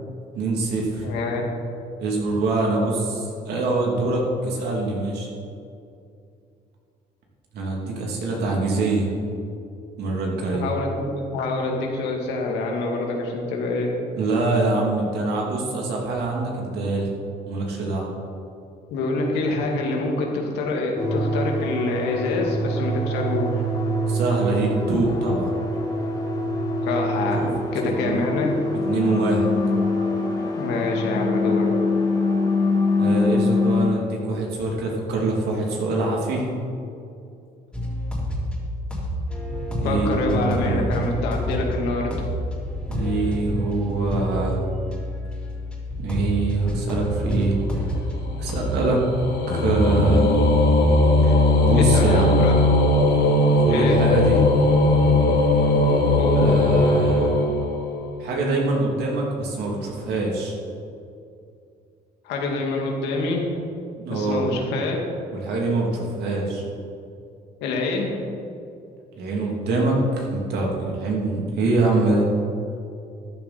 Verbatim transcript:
اتنين صفر. آه. اصبر بقى، انا بص ايوه دورك اسألني ماشي. انا هديك اسئلة تعجيزية المرة الجاية. هحاول هحاول اديك سؤال سهل يا عم برضك عشان تبقى ايه. لا يا عم انت، انا بص اصعب حاجة عندك اديها لي، مالكش دعوة. بيقول لك ايه الحاجة اللي ممكن تخترق تخترق الازاز بس ما تكسروش؟ سهلة دي، الضوء طبعا. صح كده كام يعني؟ اتنين وواحد. ماشي يا عم دور. آه اصبر بقى، انا اديك واحد سؤال كده، افكر لك في واحد سؤال عافي. فكر يبقى على مهلك، انا مستعد لك النهارده. ايه هو ايه هسألك في ايه؟ هسألك آه، بص اسأل يا يا عم. عم خد ايه؟ الحاجة دي. قول. آه، حاجة دايما قدامك بس ما بتشوفهاش. حاجة دايما قدامي بس ما اه، بشوفهاش. والحاجة دي ما بتشوفهاش. العين. العين قدامك انت، العين ايه يا عم ده؟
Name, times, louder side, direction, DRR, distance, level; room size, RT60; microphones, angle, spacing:
voice 1, 0.3-1.1 2.0-5.3 7.5-9.1 10.0-10.6 14.2-17.1 17.4-18.1 24.1-25.5 27.3-27.5 28.0-28.2 28.9-29.5 33.0-36.5 39.8-41.0 42.9-44.6 46.0-47.6 48.4-49.0 49.5-50.3 51.2-51.4 51.6-52.4 53.6-54.4 56.3-57.4 58.2-60.5 64.0-64.4 65.3-66.6 69.2-72.3, right 2 dB, 75° right, -2 dB, 3.1 m, -24 dB
voice 2, 1.0-1.5 10.5-13.9 18.9-23.6 26.9-27.5 27.7-28.5 30.6-31.7 39.8-42.3 51.7-52.6 53.7-54.0 56.2-56.5 62.2-63.5 64.1-65.0 67.6-68.1, left 3 dB, 90° left, 0 dB, 2.4 m, -26 dB
sound 1, 21.0-33.9, left 2 dB, 25° left, 2.9 m, -24 dB
sound 2, 37.7-48.8, equal, 5° left, 3.4 m, -28 dB
sound 3, 47.2-58.1, left 2 dB, 70° left, 2.2 m, -19 dB
13.5 x 11.5 x 4.4 m, 2.5 s
cardioid pair, 110°, 17 cm